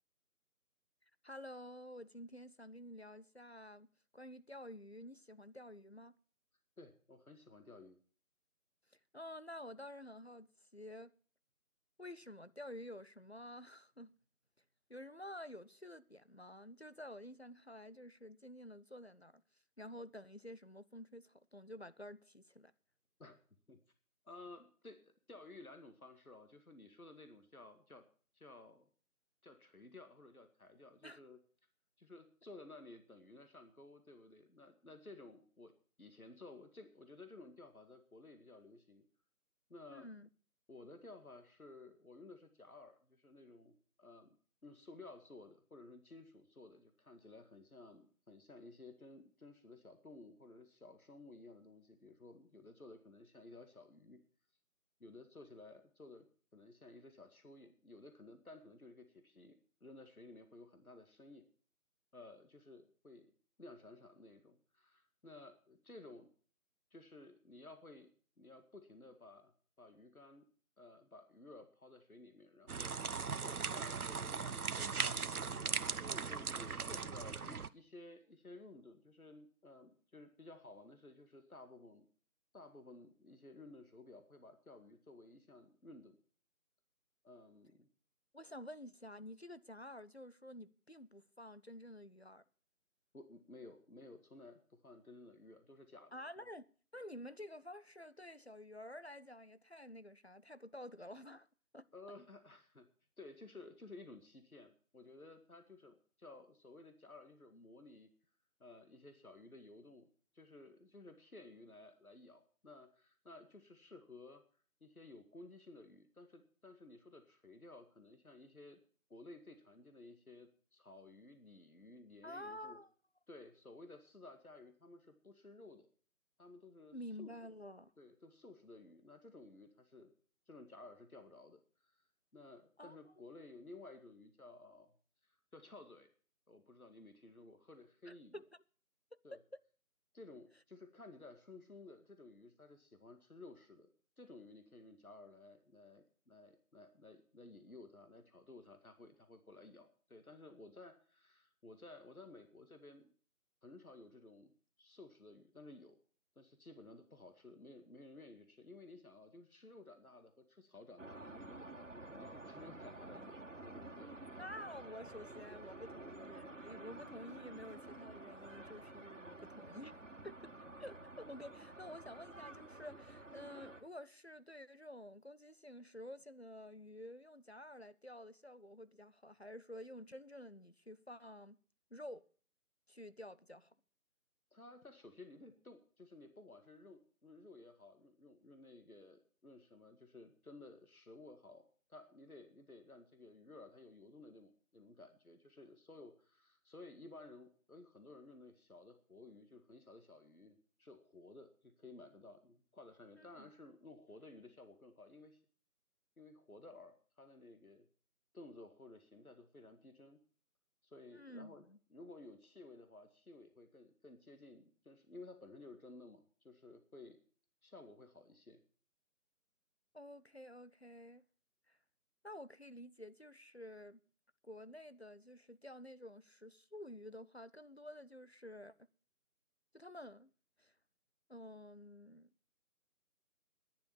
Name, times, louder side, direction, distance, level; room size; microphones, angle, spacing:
voice 1, 1.2-3.9 4.1-6.1 8.9-11.1 12.0-14.1 14.9-19.4 19.8-22.7 31.0-31.2 39.9-40.3 88.3-92.4 96.1-96.7 96.9-101.5 101.7-101.9 122.2-122.9 126.9-127.9 132.8-133.0 138.1-138.5 139.1-139.6 164.4-170.0 170.2-170.5 170.8-181.6 181.9-182.3 182.9-183.7 203.2-203.5 211.1-211.8 219.9-221.2 221.7-221.8 222.2-224.0 224.4-228.7 229.7-230.3 230.6-230.7 231.3-232.3, left 1 dB, 45° left, 0.6 m, -51 dB
voice 2, 6.8-8.0 23.2-23.4 23.7-23.8 24.2-28.0 28.3-28.9 29.4-31.4 32.0-35.7 36.0-39.0 39.7-40.1 40.7-44.4 44.6-54.2 55.0-59.6 59.8-61.4 62.1-63.3 63.6-66.3 66.9-68.1 68.4-69.5 69.8-70.4 70.8-73.0 73.4-75.7 76.3-82.1 82.5-86.2 87.2-87.9 93.1-96.4 101.9-102.9 103.2-108.1 108.6-110.1 110.3-114.4 114.8-118.8 119.1-122.8 123.3-125.9 126.4-127.3 128.0-130.1 130.5-132.1 132.3-134.9 135.2-136.1 136.5-138.4 139.2-139.4 140.1-143.9 144.2-153.1 153.6-154.5 154.8-156.0 156.4-164.4 184.5-205.4 206.2-207.9 208.3-210.2 210.8-211.6 211.9-217.2 217.6-218.6, left 2 dB, 70° left, 2.2 m, -56 dB
sound 1, 72.7-77.7, right 5 dB, 75° right, 0.8 m, -39 dB
sound 2, 161.0-173.8, right 2 dB, 55° right, 1.7 m, -51 dB
11.5 x 11.0 x 7.1 m
figure-of-eight pair, 175°, 44 cm